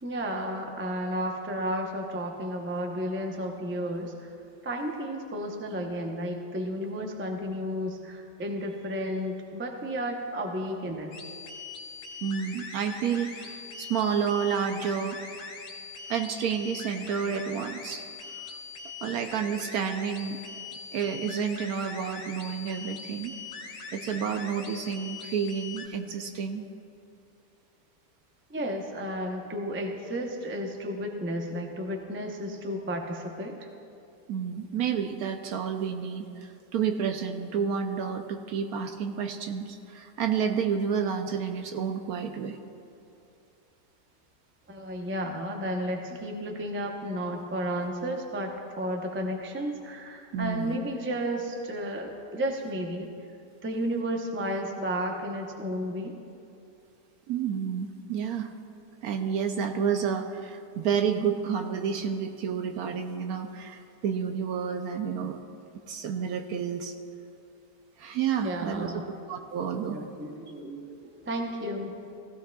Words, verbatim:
Yeah, and after hours of talking about billions of years, time feels personal again, like the universe continues indifferent, but we are awake in it. Mm, I feel smaller, larger, and strangely centered at once. Or like understanding i- isn't, you know, about knowing everything. It's about noticing, feeling, existing. Yes, and to exist is to witness, like to witness is to participate. Mm, maybe that's all we need to be present, to wonder, to keep asking questions, and let the universe answer in its own quiet way. Uh, yeah, then let's keep looking up, not for answers, but for the connections. And maybe Mm. just, uh, just maybe, the universe smiles back in its own way. Mm, yeah. And yes, that was a very good conversation with you regarding, you know, the universe and, you know, its miracles. Yeah, that was a Yeah. good convo, although. Thank you.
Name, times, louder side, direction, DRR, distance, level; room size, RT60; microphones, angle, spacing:
voice 1, 0.0-4.3 4.6-11.1 28.5-33.6 44.7-53.1 53.6-56.2 68.4-69.1 69.9-71.9, equal, 20° right, 2 dB, 0.3 m, -32 dB
sound 1, 11.1-25.9, left 4 dB, 50° left, 1.3 m, -42 dB
voice 2, 12.2-15.2 16.1-18.0 19.0-20.4 20.9-23.3 23.9-26.7 34.3-42.6 50.3-50.8 57.3-58.5 59.0-65.4 65.9-66.9 68.0-70.0, right 7 dB, 70° right, 6 dB, 0.9 m, -30 dB
16.0 x 15.5 x 2.3 m, 2.6 s
omnidirectional pair, 1.9 m